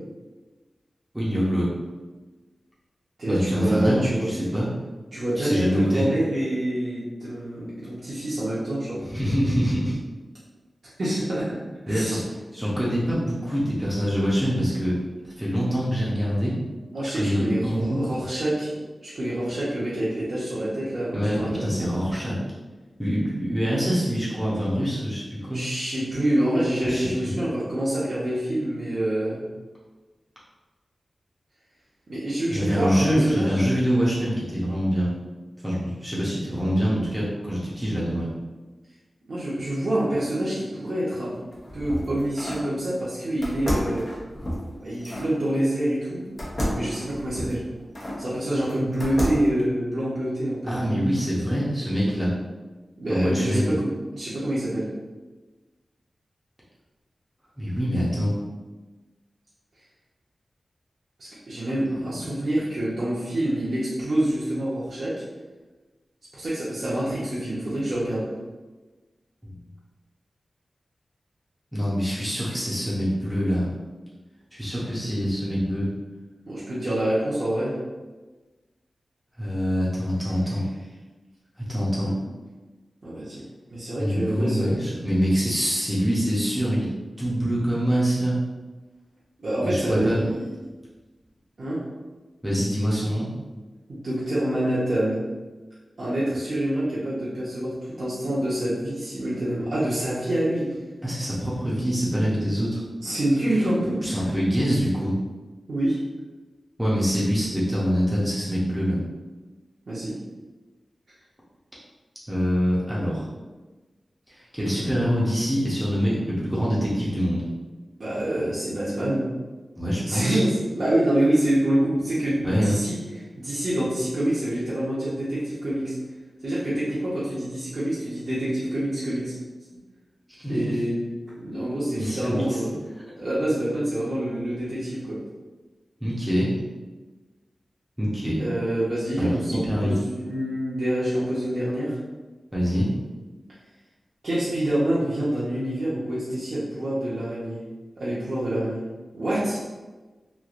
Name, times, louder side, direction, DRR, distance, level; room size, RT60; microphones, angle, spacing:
voice 1, 1.1-1.7 3.3-4.7 5.4-6.1 9.0-10.0 11.9-12.2 12.5-15.0 15.4-16.6 17.1-18.1 21.1-22.4 23.0-25.6 26.8-27.3 32.5-35.1 35.6-38.3 50.7-52.3 53.1-53.7 57.6-58.4 62.2-62.3 69.4-69.6 71.7-73.7 74.5-75.9 79.4-80.6 81.6-82.1 84.0-86.9 87.2-88.4 89.6-90.3 92.4-93.3 101.0-102.8 104.0-105.2 106.8-109.0 112.3-113.3 114.5-117.4 119.8-120.4 122.4-122.8 130.3-130.8 132.0-132.6 136.0-136.5 138.0-138.6 139.2-140.0 142.5-142.9, equal, 10° right, -7 dB, 0.7 m, -25 dB
voice 2, 3.2-4.3 5.1-9.0 11.0-11.5 11.9-12.2 16.9-18.7 19.0-21.7 25.5-29.5 32.1-33.7 39.3-41.3 41.7-44.0 44.8-46.3 46.8-47.6 48.2-50.8 53.0-53.9 54.1-54.9 61.2-65.1 66.3-68.3 76.5-77.7 82.0-82.1 83.0-83.4 83.7-84.8 89.4-90.3 91.6-91.8 93.9-95.2 96.0-100.7 103.0-104.2 105.7-106.0 109.9-110.1 114.8-114.9 118.0-119.3 120.1-123.0 123.4-126.0 126.4-129.3 130.5-132.8 133.2-135.2 138.4-142.0 144.2-147.6 148.0-148.8 149.1-149.6, right 1 dB, 60° right, -10 dB, 0.8 m, -26 dB
sound 1, 41.3-42.7 43.4-45.3 46.4-48.2 48.7-49.6, equal, 50° left, 0.8 m, -30 dB
3.1 x 2.5 x 2.5 m, 1.2 s
wide cardioid pair, 95°, 0 cm